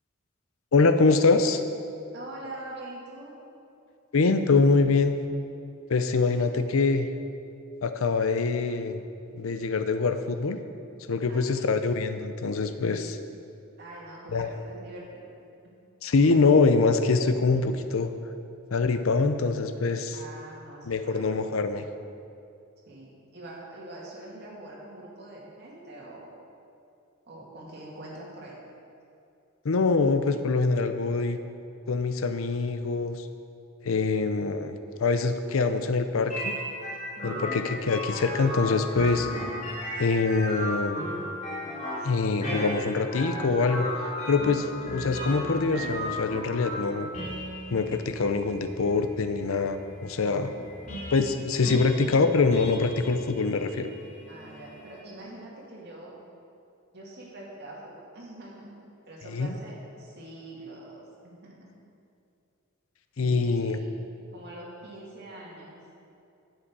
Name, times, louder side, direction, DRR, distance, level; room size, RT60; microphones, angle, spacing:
voice 1, 0.7-1.6 4.1-5.1 5.9-7.1 7.8-9.0 9.3-10.6 11.1-13.2 14.3-14.5 16.0-18.1 18.7-20.2 20.9-21.9 29.6-31.4 31.9-33.2 33.8-36.5 37.2-39.3 40.0-41.0 42.0-43.9 44.3-47.1 47.7-50.5 51.1-53.9 59.3-59.5 63.2-63.8, left 4 dB, 80° left, 9 dB, 0.6 m, -24 dB
voice 2, 2.1-3.3 6.2-6.6 11.3-11.8 13.8-15.3 15.6-15.7 20.1-21.4 22.8-26.3 27.3-28.6 37.2-37.5 50.5-50.6 54.3-56.2 56.9-58.8 59.1-61.7 63.2-64.0 64.3-65.8, right 1 dB, 55° right, -4 dB, 2.3 m, -44 dB
sound 1, 36.3-55.0, left 1 dB, 35° left, 2.1 m, -36 dB
10.0 x 7.7 x 4.8 m, 2.6 s
head